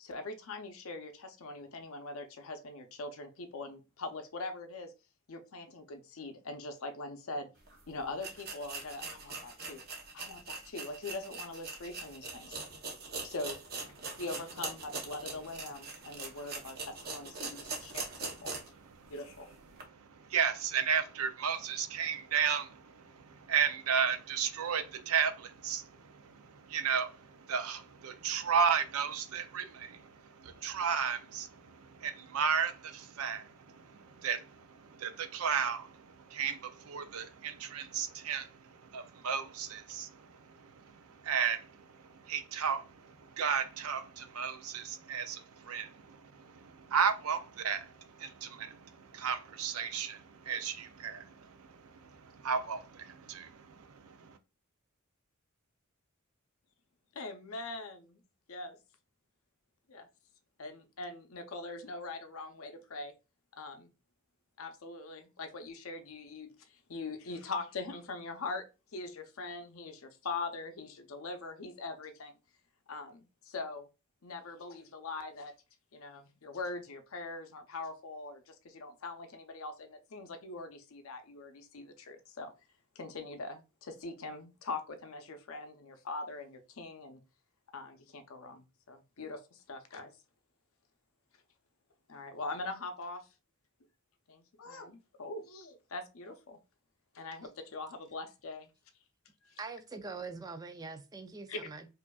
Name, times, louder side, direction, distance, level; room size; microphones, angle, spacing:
voice 1, 0.0-4.9 5.3-7.5 7.9-9.8 10.1-12.6 13.2-13.6 14.2-18.0 18.4-18.6 19.1-19.5 57.1-58.2 58.5-58.8 59.9-60.1 60.6-63.1 63.5-63.9 64.6-68.6 68.9-72.4 72.9-73.9 74.2-75.5 75.9-82.5 83.0-87.2 87.7-90.1 92.1-93.3 94.3-96.6 97.1-98.7 99.4-99.6 101.5-101.6, left 3 dB, 70° left, 0.6 m, -42 dB
sound 1, 7.7-7.8 8.2-18.8 19.2-19.3 19.8-19.9, right 4 dB, 45° right, 0.8 m, -42 dB
voice 2, 20.3-36.0 36.3-40.7 41.2-54.4, right 7 dB, 90° right, 0.5 m, -34 dB
voice 3, 99.6-101.9, right 4 dB, 15° right, 0.4 m, -43 dB
4.8 x 2.6 x 2.3 m
head